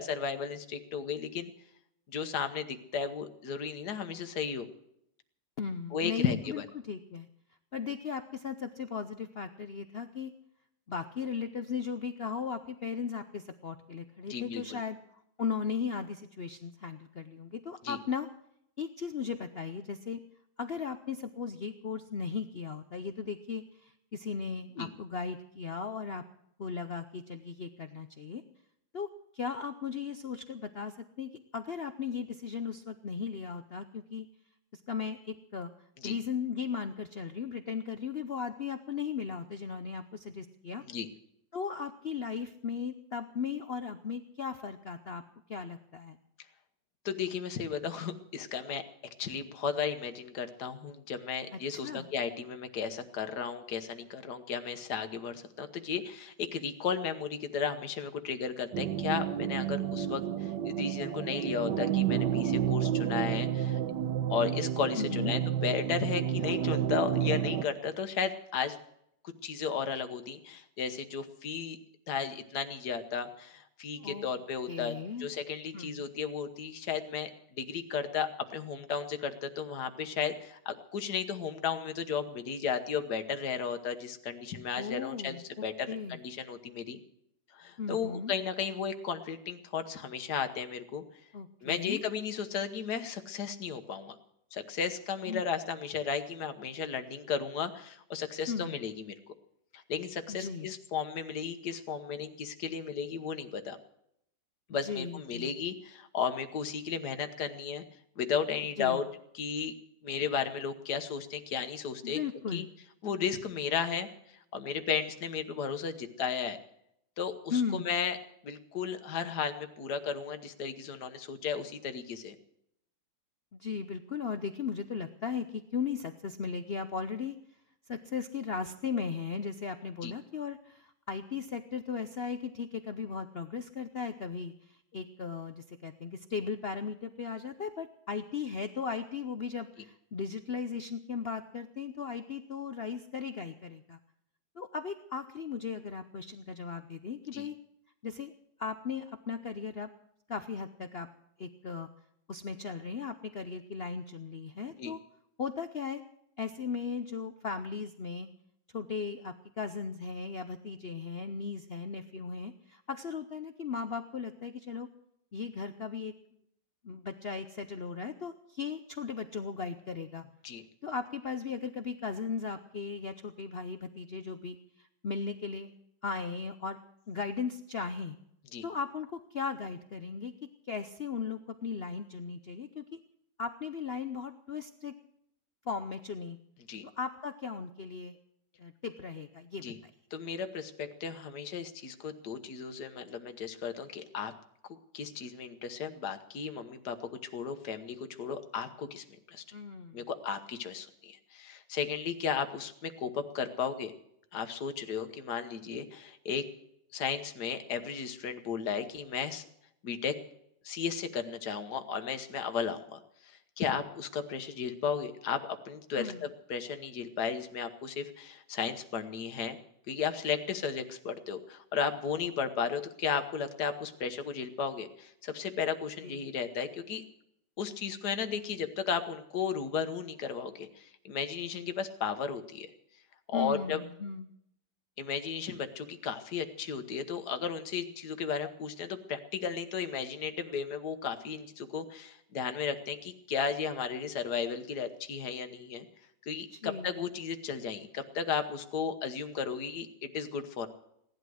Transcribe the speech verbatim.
Survival instinct हो गई, लेकिन जो सामने दिखता है वो ज़रूरी नहीं ना हमेशा सही हो। हुँ, वो एक नहीं ये रहती तो है बात। बिल्कुल ठीक है। पर देखिए आपके साथ सबसे पॉज़िटिव फैक्टर ये था कि बाकी रिलेटिव्स ने जो भी कहा वो आपके पेरेंट्स आपके सपोर्ट के लिए खड़े जी, थे, तो बिल्कुल। शायद उन्होंने ही आधी सिचुएशंस हैंडल कर ली होंगी। तो जी, आप ना एक चीज़ मुझे बताइए, जैसे अगर आपने सपोज़ ये कोर्स नहीं किया होता, ये तो देखिए किसी ने जी, आपको गाइड किया और आपको लगा कि चलिए ये करना चाहिए। तो क्या आप मुझे ये सोचकर बता सकते हैं कि अगर आपने ये डिसीज़न उस वक़्त नहीं लिया होता, क्योंकि उसका मैं एक जी, रीज़न ये मानकर चल रही हूँ, प्रिटेंड कर रही हूँ कि वो आदमी आपको नहीं मिला होता जिन्होंने आपको सजेस्ट किया। जी। तो आपकी लाइफ़ में तब में और अब में क्या फ़र्क आता, आपको क्या लगता है? तो देखिए मैं सही बताऊँ इसका मैं एक्चुअली बहुत बार इमेजिन करता हूँ, जब मैं ये अच्छा। सोचता हूँ कि आईटी में मैं कैसा कर रहा हूँ, कैसा नहीं कर रहा हूँ, क्या मैं इससे आगे बढ़ सकता हूँ। तो ये एक रिकॉल मेमोरी की तरह हमेशा मेरे को ट्रिगर करता है, क्या मैंने अगर उस वक़्त इस डिसीज़न को नहीं लिया होता कि मैंने बीसीए कोर्स चुना है और इस कॉलेज से चुना है, तो बेटर है कि नहीं चुनता या नहीं करता, तो शायद आज कुछ चीज़ें और अलग होती। जैसे जो फ़ी था इतना नहीं जाता, फ़ी के तौर पे ओके। होता। जो सेकंडली चीज़ हुँ, होती है वो होती शायद मैं डिग्री करता अपने होम टाउन से करता, तो वहाँ पे शायद अ, कुछ नहीं तो होम टाउन में तो जॉब मिल ही जाती और बेटर रह रहा होता। जिस कंडीशन में आज रह रहा हूँ शायद ओह! उससे बेटर ओके। कंडीशन होती मेरी। हुँ, तो हुँ। कहीं न कहीं वो एक कॉन्फ्लिक्टिंग थॉट्स हमेशा आते हैं मेरे को। मैं ओके। ये कभी नहीं सोचता था कि मैं सक्सेस नहीं हो पाऊँगा। सक्सेस का मेरा हुँ, रास्ता हमेशा रहा है कि मैं हमेशा लर्निंग करूँगा और सक्सेस तो हुँ। मिलेगी मेरे को। लेकिन सक्सेस जी, किस फॉर्म में मिलेगी, किस फॉर्म में नहीं, किसके लिए मिलेगी वो नहीं पता। बस जी, मेरे को जी, मिलेगी और मेरे को उसी के लिए मेहनत करनी है विदाउट एनी जी। डाउट कि मेरे बारे में लोग क्या सोचते हैं, क्या नहीं सोचते, बिल्कुल। क्योंकि वो रिस्क मेरा है और मेरे पेरेंट्स ने मेरे पे भरोसा जताया है। तो उसको हुँ। मैं बिल्कुल हर हाल में पूरा करूँगा, जिस तरीके से उन्होंने सोचा है उसी तरीके से। जी, बिल्कुल, और देखिए मुझे तो लगता है कि क्यों नहीं सक्सेस मिलेगी, आप ऑलरेडी सक्सेस के रास्ते में हैं, जैसे आपने जी, बोला कि और आईटी सेक्टर तो ऐसा है कि ठीक है, कभी बहुत प्रोग्रेस करता है, कभी एक अ, जिसे कहते हैं कि स्टेबल पैरामीटर पे आ जाता है, बट आईटी है तो आईटी, वो भी जब जी, डिजिटलाइज़ेशन की हम बात करते हैं, तो आईटी तो राइज़ करेगा ही करेगा। तो अब एक आखिरी मुझे अगर आप क्वेश्चन का जवाब दे दें कि जी, भई, जैसे आपने अपना करियर अब काफ़ी हद तक आप एक अ, उसमें चल रहे हैं, आपने करियर की लाइन चुन ली है, जी, तो होता क्या है, ऐसे में जो फैमिलीज़ में छोटे आपके कज़िन्स हैं या भतीजे हैं, नीज़ हैं, नेफ़्यू हैं, अक्सर होता है ना कि माँ-बाप को लगता है कि चलो ये घर का भी एक बच्चा एक सेटल हो रहा है, तो ये छोटे बच्चों को गाइड करेगा। जी, तो आपके पास भी अगर कभी कज़िन्स आपके या छोटे भाई-भतीजे जो भी मिलने के लिए आएँ और गाइडेंस चाहें, जी, तो आप उनको क्या गाइड करेंगे कि कैसे उन लोग को अपनी लाइन चुननी चाहिए? क्योंकि आपने भी लाइन बहुत ट्विस्टेड फॉर्म में चुनी, जी, तो आपका क्या उनके लिए अ, टिप रहेगा? ये जी। बताइए? तो मेरा पर्सपेक्टिव हमेशा इस चीज़ को दो चीज़ों से मतलब मैं जज करता हूँ कि आपको किस चीज़ में इंटरेस्ट है, बाकी मम्मी-पापा को छोड़ो, फैमिली को छोड़ो, आपको किस में इंटरेस्ट है। मेरे को हुँ। आपकी चॉइस सुननी है। सेकंडली क्या आप उसमें कोप अप कर पाओगे? आप सोच रहे हो कि मान लीजिए एक साइंस में एवरेज स्टूडेंट बोल रहा है कि मैं स बीटेक सीएस से करना चाहूँगा और मैं इसमें अव्वल आऊँगा। क्या आप उसका प्रेशर झेल पाओगे? आप अपनी ट्वेल्थ का हुँ। प्रेशर नहीं झेल पाए जिसमें आपको सिर्फ़ साइंस पढ़नी है, क्योंकि आप सिलेक्टिव सब्जेक्ट्स पढ़ते हो और आप वो नहीं पढ़ पा रहे हो, तो क्या आपको लगता है आप उस प्रेशर को झेल पाओगे? सबसे पहला क्वेश्चन जी। यही रहता है, क्योंकि उस चीज़ को है ना, देखिए जब तक आप उनको रूबरू नहीं करवाओगे, इमेजिनेशन के पास पावर होती है और जब हुँ, हुँ। इमेजिनेशन बच्चों की काफ़ी अच्छी होती है, तो अगर उनसे इन चीज़ों के बारे में पूछते हैं तो प्रैक्टिकल नहीं तो इमेजिनेटिव वे में वो काफ़ी इन चीज़ों को ध्यान में रखते हैं कि क्या ये हमारे लिए सर्वाइवल के लिए अच्छी है या नहीं है, क्योंकि कब तक जी। वो चीज़ें चल जाएंगी, कब तक आप उसको अज्यूम करोगे कि इट इज़ गुड फॉर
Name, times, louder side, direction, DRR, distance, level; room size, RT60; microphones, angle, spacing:
voice 1, 0.0-1.5 2.1-4.7 5.9-6.7 14.3-14.8 17.8-18.0 24.8-24.9 36.0-36.1 40.9-41.1 47.0-48.8 49.2-63.8 64.3-68.8 69.4-71.8 72.1-77.3 77.6-87.0 87.5-91.0 91.6-94.1 94.5-99.1 99.7-103.8 104.7-107.8 108.2-109.0 109.3-109.7 110.0-112.2 112.5-112.6 113.0-114.1 114.5-116.6 117.2-118.2 118.4-122.3 130.0-130.1 147.3-147.4 154.8-154.9 170.4-170.6 178.5-178.6 186.7-186.8 189.6-189.8 190.1-194.3 194.9-197.0 197.2-199.0 199.3-199.4 199.9-203.9 204.3-206.5 206.9-209.4 209.8-210.2 210.6-213.0 213.6-219.6 219.9-227.0 227.6-232.7 233.3-233.8 235.0-245.9 246.3-250.7, left 7 dB, 60° left, 8 dB, 1.6 m, -34 dB
voice 2, 5.6-7.3 7.7-10.3 10.9-15.0 15.4-18.3 18.8-20.2 20.6-26.2 26.6-28.4 28.9-34.3 34.7-35.7 36.0-40.8 41.5-45.2 45.5-46.2 51.5-52.1 65.0-65.3 74.0-74.4 74.7-75.3 75.7-76.1 84.7-86.2 87.8-88.3 91.3-92.0 95.3-95.4 98.5-98.8 100.3-100.7 104.8-105.6 108.8-109.0 112.0-112.7 117.5-117.9 123.5-127.4 127.9-144.0 144.6-147.6 148.0-148.3 148.6-149.9 150.3-151.1 151.4-151.9 152.3-155.0 155.4-156.0 156.4-158.3 158.7-164.9 165.3-166.1 166.8-170.3 170.8-175.7 176.0-176.8 177.1-178.2 178.6-180.3 180.7-183.0 183.4-184.9 185.7-186.4 186.8-188.2 188.6-189.9 199.5-200.1 216.0-216.2 226.0-226.3 233.3-234.3 246.5-247.1, left 6 dB, 85° left, 9 dB, 0.5 m, -37 dB
sound 1, 58.7-67.6, right 10 dB, 75° right, 1.4 m, -30 dB
17.5 x 12.0 x 6.3 m, 0.74 s
omnidirectional pair, 2.0 m